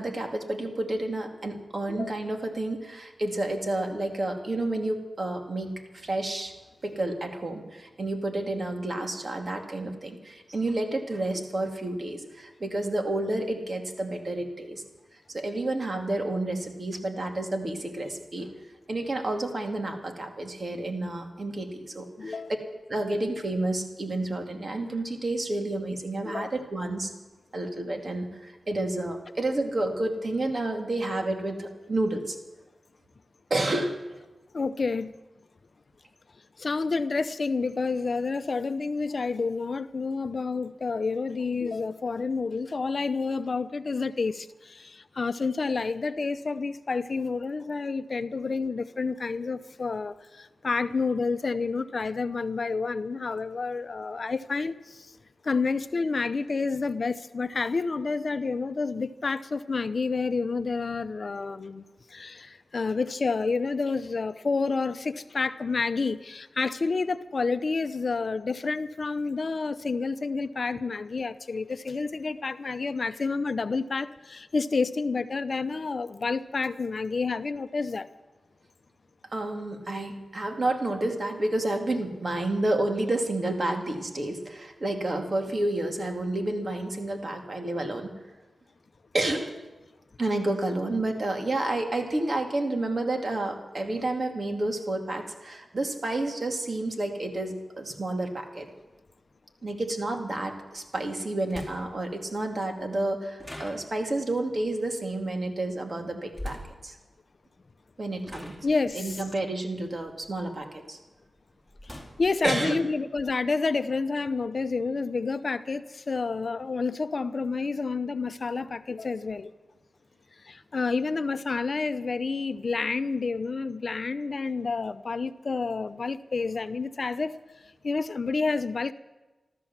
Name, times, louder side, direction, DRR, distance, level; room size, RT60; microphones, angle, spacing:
voice 1, 0.0-6.5 6.8-14.8 15.3-18.5 18.9-22.4 22.9-27.1 27.5-32.4 33.5-34.0 79.3-88.1 89.1-89.7 90.2-98.7 99.6-107.0 108.0-108.5 108.9-111.0 112.4-112.9, right 2 dB, 50° right, 3 dB, 2.4 m, -30 dB
voice 2, 22.2-22.5 26.2-26.5 34.5-35.1 36.6-55.2 55.4-78.1 108.6-109.2 111.8-119.5 120.4-127.4 127.8-128.9, left 4 dB, 60° left, 12 dB, 0.6 m, -29 dB
sound 1, 98.7-98.8 100.8-100.9 101.5-102.1 103.4-104.2 106.3-106.8 107.7-107.9 108.3-110.6 111.1-112.6, left 1 dB, 5° right, 4.4 m, -42 dB
14.0 x 13.5 x 7.3 m, 1.1 s
cardioid pair, 50°, 0 cm